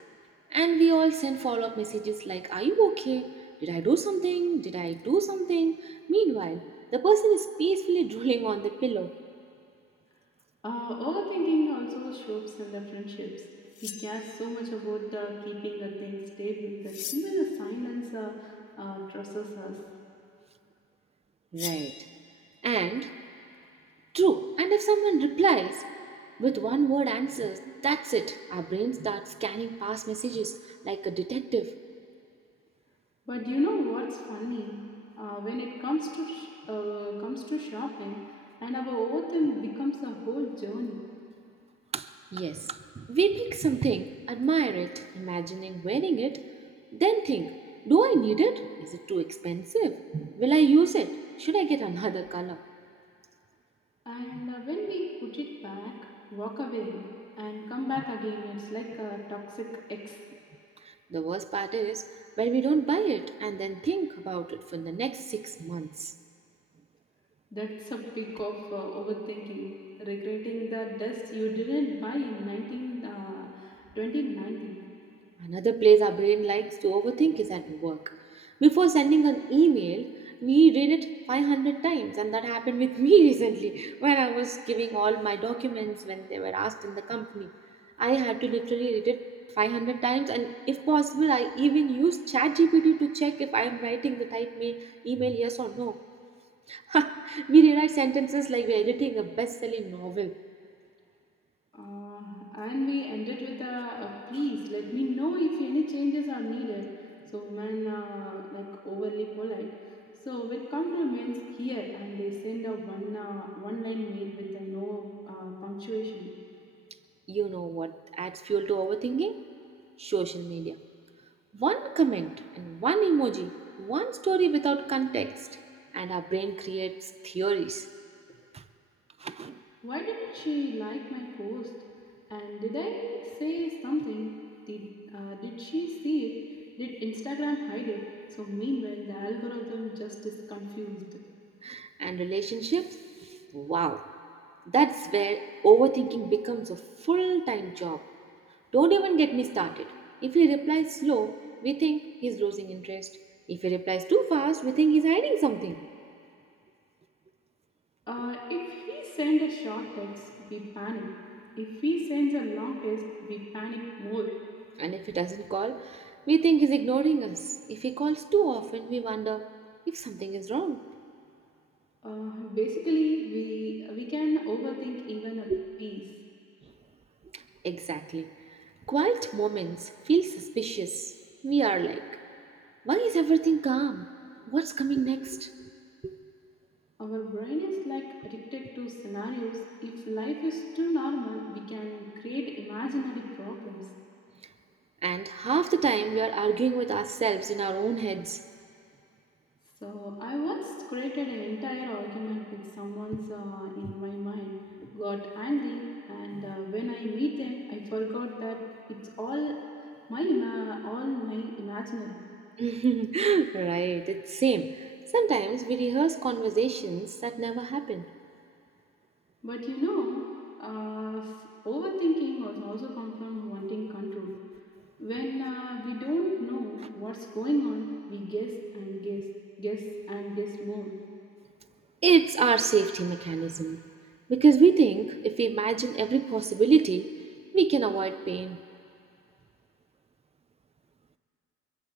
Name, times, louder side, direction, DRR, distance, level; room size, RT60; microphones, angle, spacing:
voice 1, 0.5-3.3 3.6-6.7 6.9-9.1 21.5-21.9 22.6-23.1 24.1-25.8 26.4-31.8 41.9-46.4 46.9-47.5 47.8-48.7 49.1-52.6 54.3-54.4 61.1-62.0 62.4-66.1 75.4-78.0 78.4-87.5 88.0-89.3 89.6-96.0 96.7-100.3 117.3-119.4 120.0-120.8 121.5-123.5 123.8-125.5 125.9-127.9 128.5-128.6 129.2-129.6 141.6-143.0 143.2-144.0 144.7-148.0 148.7-149.9 150.2-153.1 153.5-155.8 164.8-169.5 169.9-170.8 175.5-175.6 177.3-178.3 178.9-181.1 181.4-182.0 182.8-184.1 184.4-185.5 186.0-186.1 195.0-198.4 203.8-203.9 206.3-206.5 212.6-218.1 232.0-233.8 234.3-237.1 237.5-238.6, right 5 dB, 20° right, 12 dB, 0.6 m, -26 dB
voice 2, 10.6-13.3 13.8-19.8 33.3-34.8 35.2-41.0 54.1-56.0 56.3-57.0 57.4-60.2 67.5-69.7 70.0-74.8 101.7-109.7 110.2-116.3 129.8-131.7 132.3-134.3 134.7-136.4 136.8-138.1 138.4-141.2 158.1-161.1 161.6-164.3 172.0-175.5 175.8-176.0 187.0-193.9 199.8-208.6 208.9-209.6 210.1-212.2 219.4-220.3 220.6-221.4 221.6-224.4 225.0-229.3 229.6-230.9, equal, 15° left, -1 dB, 2.7 m, -33 dB
sound 1, 13.7-14.7 16.8-17.5 21.6-22.0, left 12 dB, 70° left, 0.7 m, -40 dB
22.0 x 8.4 x 7.2 m, 2.6 s
supercardioid pair, 95°, 31 cm